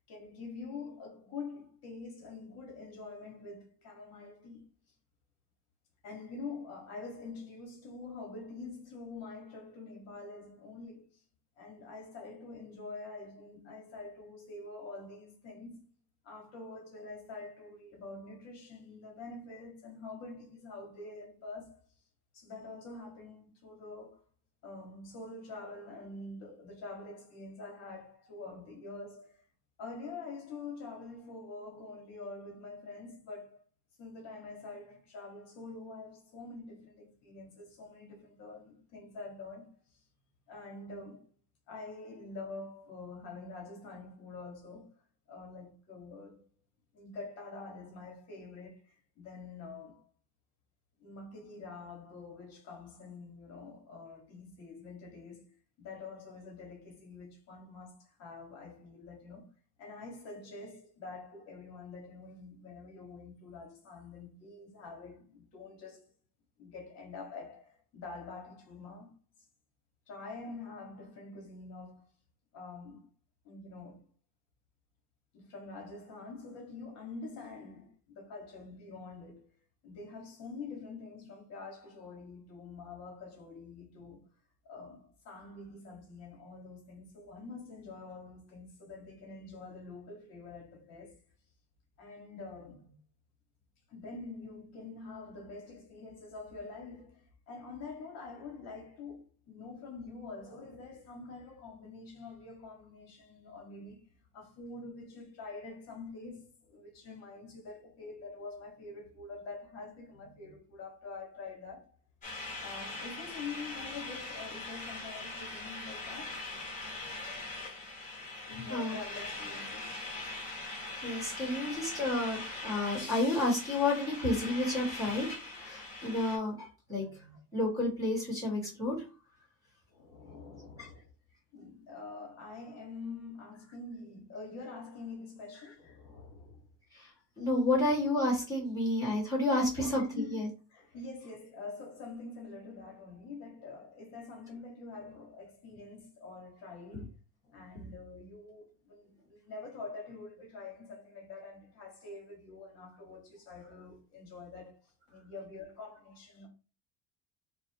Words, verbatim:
can give you a good taste and good enjoyment with chamomile tea. And you know, uh, I was introduced to herbal teas through my trip to Nepal is only, and I started to enjoy. I I started to savor all these things afterwards, where I started to read about nutrition, the benefits, and herbal teas, how they help us. So that also happened through the um, solo travel and the travel experience I had throughout the years. Earlier, I used to travel for work only or with my friends, but since the time I started to travel solo, I have so many different experiences, so many different learn- things I've learned. And um, I love uh, having Rajasthani food also. Uh, like uh, gatta dal is my favorite. Then uh, makke ki raab, uh, which comes in you know uh, these days, winter days. That also is a delicacy which one must have. I feel that you know, and I suggest that to everyone that you know, whenever you're going to Rajasthan, then please have it. Don't just get end up at dal bati churma. Try and have different cuisine of um, you know from Rajasthan so that you understand the culture beyond it. They have so many different things from pyaj kachori to mawa kachori to um, sangri ki sabzi and all those things. So one must enjoy all those things so that they can enjoy the local flavor at the best. And um, then you can have the best experiences of your life. And on that note, I would like to know from you also, is there some kind of a combination or beer combination or maybe a food which you tried at some place which reminds you that okay, that was my favorite food or that has become my favorite food after I tried that? Um, is there something kind of dish or is there some kind of cuisine like that in your Uh, travel experiences? yes, can you just, uh, uh, are you asking about any cuisine which I've tried in a like local place which I've explored? Uh, I am asking, uh, you're asking me this question. No, what are you asking me? I thought you asked me something. Yes. Yes, yes. Uh, so something similar to that only. That uh, is there something that you have experienced or tried, and uh, you n- never thought that you would be trying something like that, and it has stayed with you, and afterwards you start to enjoy that maybe a weird combination.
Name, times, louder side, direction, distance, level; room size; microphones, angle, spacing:
voice 1, 0.1-4.7 6.0-11.2 11.6-15.8 16.2-21.8 22.3-24.2 24.6-29.4 29.8-33.6 34.0-40.0 40.5-41.3 41.7-44.9 45.3-46.4 46.9-50.1 51.0-55.5 55.8-59.5 59.8-66.1 66.6-69.1 70.1-72.1 72.5-73.1 73.4-74.0 75.3-79.5 79.8-84.2 84.6-91.2 92.0-93.0 93.9-104.0 104.3-111.9 112.6-116.4 118.5-120.1 127.0-127.4 128.8-128.9 129.9-131.1 131.5-136.7 137.4-137.5 139.6-140.5 140.7-147.1 147.4-156.5, left 3 dB, 45° left, 1.3 m, -46 dB
sound 1, 112.2-126.4, left 2 dB, 20° left, 1.5 m, -42 dB
voice 2, 121.0-127.0 127.5-129.0 130.8-130.9 136.9-140.5 146.9-147.0, left 2 dB, 10° right, 1.5 m, -31 dB
4.2 x 2.2 x 4.5 m
cardioid pair, 175°, 36 cm